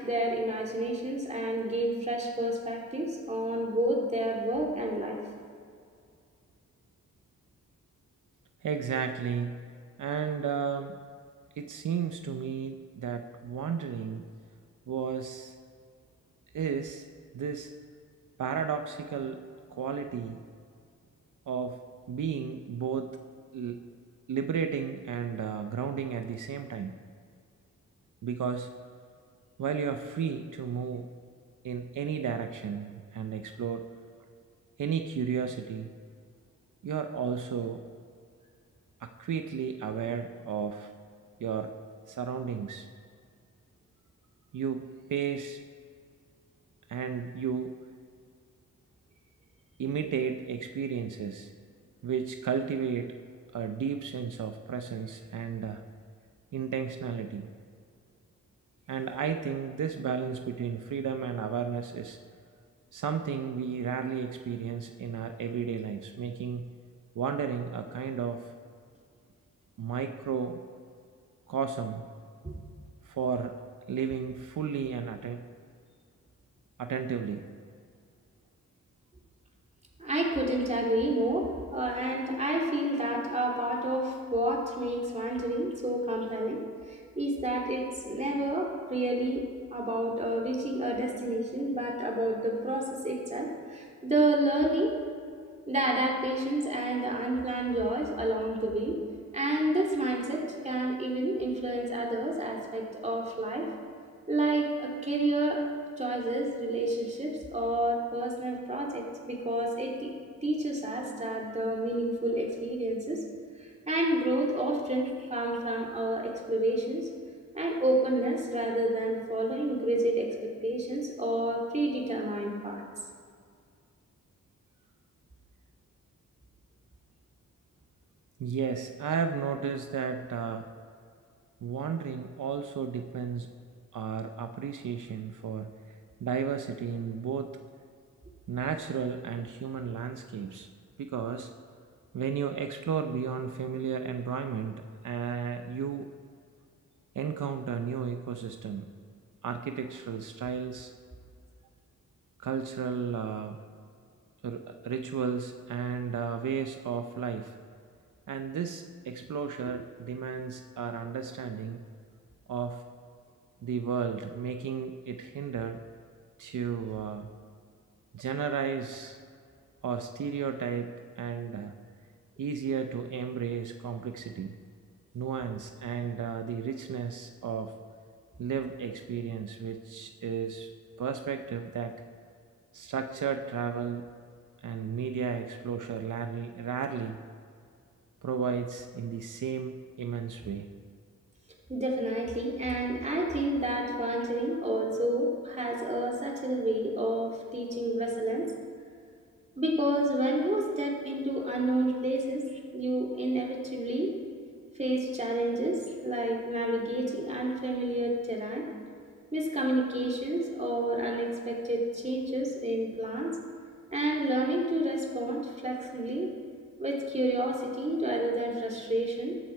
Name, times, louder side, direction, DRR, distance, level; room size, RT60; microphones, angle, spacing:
voice 1, 0.0-5.2 72.4-72.6 80.0-86.6 86.9-89.4 89.7-94.9 95.7-99.0 99.3-103.7 104.3-105.6 106.0-110.1 110.4-113.2 113.6-117.1 117.5-122.8 191.7-198.5 199.6-204.1 204.8-208.7 209.3-213.3 213.9-216.3 216.8-219.4, right 1 dB, 20° right, -1 dB, 3.0 m, -30 dB
voice 2, 8.6-9.6 10.0-11.0 11.6-14.2 14.9-15.6 16.5-17.1 17.3-17.7 18.4-19.4 19.7-20.4 21.5-21.8 22.1-23.1 23.5-23.8 24.3-26.9 28.2-28.7 29.6-31.1 31.6-33.8 34.8-35.9 36.8-37.8 39.0-40.9 41.4-41.7 42.1-42.9 44.5-45.6 46.9-47.7 49.8-51.5 52.0-53.1 53.5-55.8 56.5-57.5 58.9-62.2 62.9-66.7 67.1-68.5 69.8-70.6 71.5-72.0 73.0-73.5 73.9-75.4 76.8-77.4 128.4-130.6 131.6-133.5 133.9-135.7 136.2-137.5 138.5-140.7 141.0-141.5 142.1-146.1 147.1-148.9 149.4-150.9 152.4-153.6 154.4-157.5 158.3-161.8 162.5-162.8 163.6-165.8 166.4-167.3 168.1-169.2 169.8-171.7 172.4-174.5 175.1-177.7 178.4-180.7 181.0-181.9 182.7-184.1 184.6-187.2 188.2-190.7, right 7 dB, 75° right, 7 dB, 0.7 m, -33 dB
14.0 x 12.5 x 4.7 m, 2.2 s
cardioid pair, 80°, 32 cm